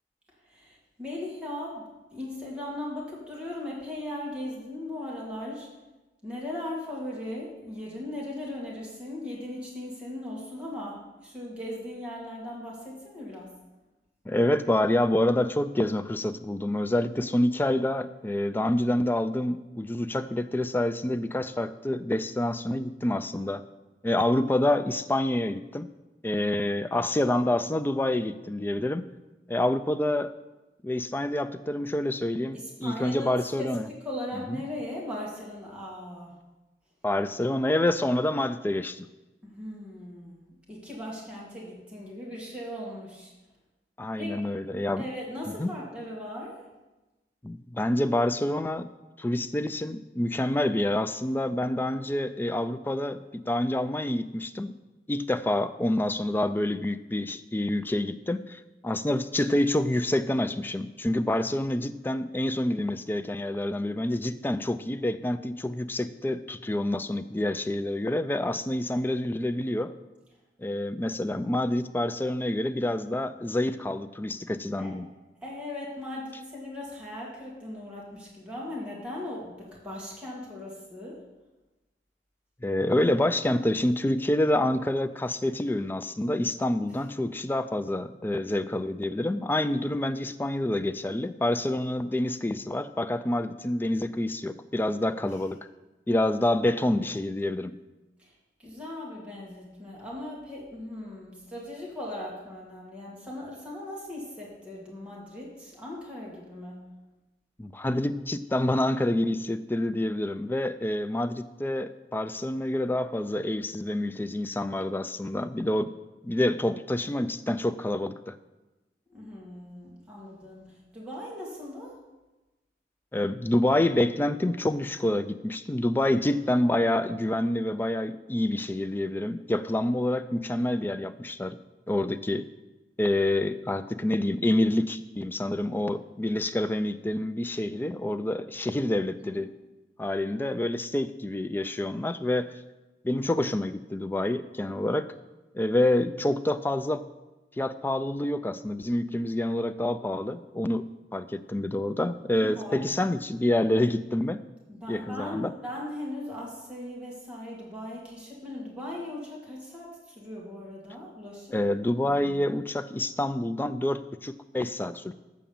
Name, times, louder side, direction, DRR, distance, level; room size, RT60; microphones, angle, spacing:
voice 1, 0.5-5.7 6.2-13.5 32.5-36.3 39.4-43.3 44.2-44.4 45.0-46.6 74.8-74.9 75.4-81.2 98.2-98.3 98.6-106.8 119.1-122.0 139.3-139.5 152.4-152.9 154.7-161.6, left 1 dB, 5° right, -5 dB, 1.8 m, -38 dB
voice 2, 14.3-23.6 24.0-25.9 26.2-29.1 29.5-30.3 30.8-33.9 37.0-39.1 44.0-45.0 45.5-45.8 47.4-48.9 49.2-54.8 55.1-69.9 70.6-75.1 82.6-95.6 96.1-97.8 107.6-115.9 116.2-118.4 123.1-131.6 131.9-132.4 133.0-139.5 140.0-142.5 143.0-145.1 145.5-147.1 147.6-150.9 151.1-154.4 154.9-155.5 161.5-165.1, left 1 dB, 10° left, 11 dB, 0.3 m, -27 dB
7.3 x 5.8 x 7.0 m, 1.1 s
head